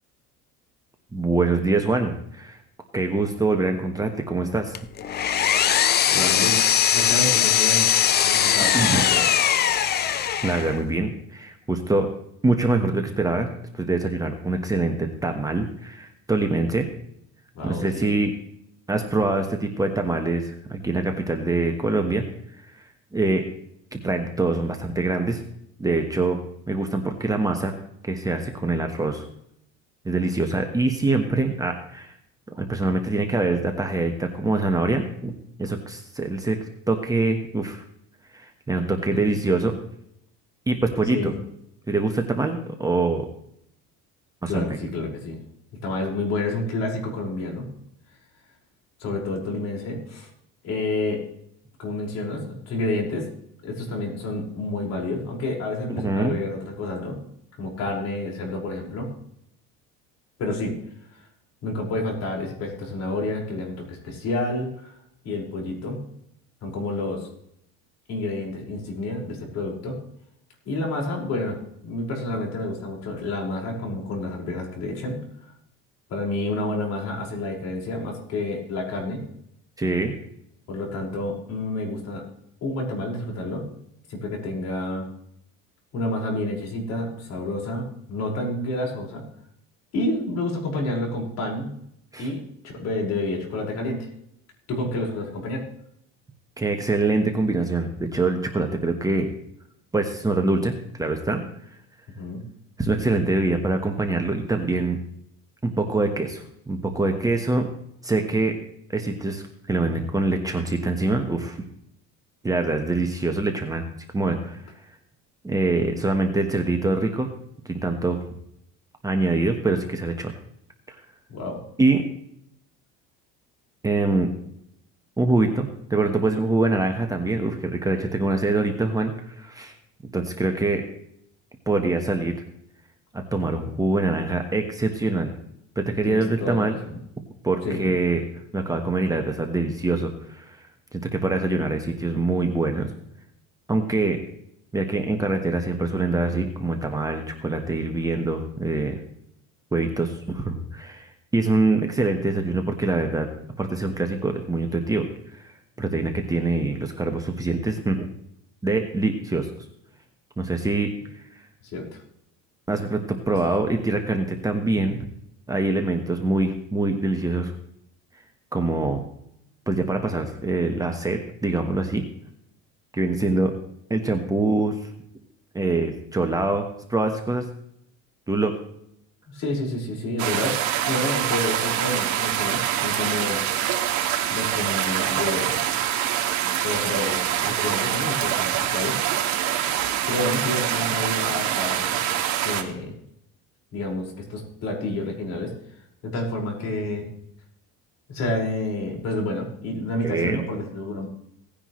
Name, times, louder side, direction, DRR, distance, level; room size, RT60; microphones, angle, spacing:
voice 1, 1.1-2.6 2.9-4.8 8.7-9.0 10.4-12.1 12.4-13.5 13.7-16.9 17.6-18.3 18.9-22.2 22.6-22.8 23.1-23.4 23.9-25.4 25.8-26.4 26.7-27.7 28.0-29.3 30.0-32.1 32.6-35.3 35.6-36.6 36.9-37.8 38.3-39.7 40.7-41.3 41.9-43.3 44.4-44.7 56.0-56.4 79.8-80.1 92.1-92.3 96.6-99.3 99.9-101.4 102.8-105.0 105.6-107.7 108.0-108.5 108.9-111.6 112.4-113.8 114.1-114.6 115.4-117.3 117.7-118.2 119.0-120.3 120.9-121.0 121.8-122.0 123.8-124.3 125.2-129.7 130.1-130.8 131.7-132.3 133.1-135.3 135.7-136.8 137.4-138.2 138.5-140.6 140.9-142.9 143.7-144.2 144.7-149.0 149.7-153.3 153.6-155.1 155.3-155.5 155.8-158.1 158.6-159.5 160.4-161.4 162.7-165.0 165.5-167.5 168.5-169.0 169.7-172.0 172.9-173.5 173.9-174.9 175.5-177.5 178.3-178.5 200.0-200.4, right 2 dB, 10° right, 4 dB, 1.4 m, -24 dB
Power tool, 4.7-10.8, left 9 dB, 30° left, 0.7 m, -20 dB
voice 2, 6.0-6.6 6.9-7.9 8.2-9.3 17.5-18.1 41.1-41.4 44.5-45.4 45.8-47.7 49.0-50.3 50.6-51.2 51.8-53.3 53.6-57.2 57.6-59.1 60.4-60.8 61.1-61.3 61.6-65.0 65.2-66.0 66.6-67.3 68.1-70.0 70.6-75.5 76.1-79.2 80.7-82.2 82.6-83.6 84.1-85.1 85.9-89.2 89.9-91.7 92.2-94.1 94.7-95.6 102.2-102.4 121.3-121.6 136.0-136.8 137.6-137.9 161.6-162.0 179.3-180.6 180.9-183.4 184.3-185.6 186.6-189.0 190.1-192.0 192.4-192.9 193.7-195.5 196.0-197.1 198.1-201.1, left 2 dB, 55° left, 0 dB, 5.5 m, -29 dB
sound 1, 180.2-192.6, right 11 dB, 65° right, 2.1 m, -25 dB
17.5 x 10.0 x 3.2 m, 0.72 s
cardioid pair, 130°, 31 cm